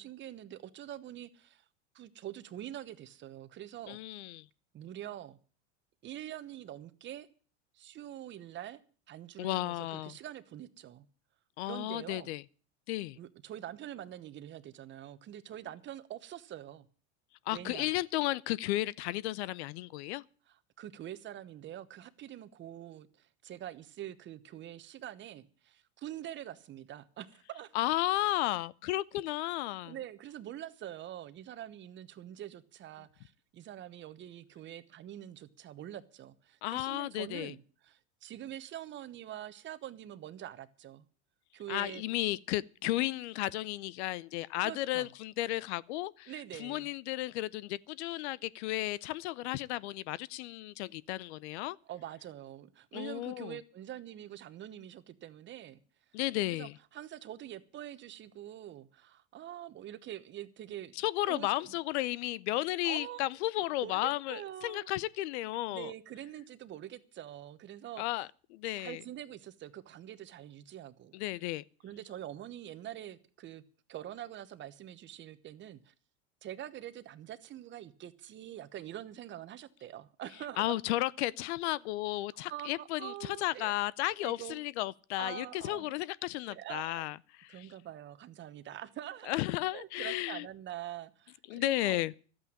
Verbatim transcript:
신기했는데 어쩌다 보니 그 저도 조인하게 됐어요. 그래서 음. 무려 일 년이 넘게 수요일 날 반주를 하면서 그렇게 와. 시간을 보냈죠. 아 그런데요. 네네. 네. 왜 저희 남편을 만난 얘기를 해야 되잖아요. 근데 저희 남편 없었어요. 아 그 일 왜냐? 년 동안 그 교회를 다니던 사람이 아닌 거예요? 그 교회 사람인데요. 그 하필이면 고 제가 있을 그 교회 시간에 군대를 갔습니다. 아 그렇구나. 네. 그래서 몰랐어요. 이 사람이 있는 존재조차 이 사람이 여기 이 교회에 다니는 조차 몰랐죠. 대신에 아 네네. 저는 지금의 시어머니와 시아버님은 먼저 알았죠. 아 교회 이미 그 교인 가정이니까 인제 아들은 그렇죠. 군대를 가고 네네. 부모님들은 그래도 인제 꾸준하게 교회에 참석을 하시다 보니 마주친 적이 있다는 거네요. 어 맞아요. 왜냐면 그 교회 어. 권사님이고 장로님이셨기 때문에 그래서 네네. 항상 저도 예뻐해 주시고 아 뭐 이렇게 예 되게 속으로 너무 잘 마음속으로 이미 어 며느리감 후보로 마음을 모르겠어요. 생각하셨겠네요. 네 그랬는지도 모르겠죠. 그래서 아 잘 네. 지내고 있었어요. 그 관계도 잘 유지하고. 네네. 그런데 저희 어머니 옛날에 그 결혼하고 나서 말씀해 주실 때는 "제가 그래도 남자친구가 있겠지." 약간 이런 생각은 하셨대요. 아우 저렇게 참하고 착 아 예쁜 아 네. 처자가 짝이 없을 아이고. 리가 없다. 아 이렇게 어. 속으로 생각하셨나 보다. 그런가 봐요. 감사합니다. 그렇지 않았나. 그래서 네.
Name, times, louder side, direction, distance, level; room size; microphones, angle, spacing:
voice 1, 0.0-1.6 1.9-4.0 4.7-5.4 6.0-7.3 7.7-8.8 9.1-11.1 11.6-12.3 13.2-16.9 17.5-17.9 20.5-27.7 29.4-29.5 29.8-41.1 41.5-42.0 44.6-45.1 46.3-46.9 51.8-55.8 56.5-60.9 61.3-61.8 62.8-63.5 63.8-64.9 65.7-68.0 68.8-71.1 71.8-73.6 73.9-75.9 76.4-81.0 82.3-83.7 84.2-84.6 85.2-86.0 86.5-87.1 87.5-89.4 89.7-92.0, right 12 dB, 35° right, 1.0 m, -45 dB
voice 2, 3.9-4.5 9.4-10.1 11.6-12.4 12.9-13.2 17.5-20.2 27.7-29.9 36.6-37.5 41.7-46.3 46.6-51.8 52.9-53.6 56.1-56.7 61.0-65.9 68.0-69.0 71.1-71.6 80.6-87.2 87.4-87.7 89.3-90.5 91.5-92.1, left 17 dB, 70° left, 0.6 m, -34 dB
12.5 x 8.7 x 8.7 m
supercardioid pair, 125°, 35 cm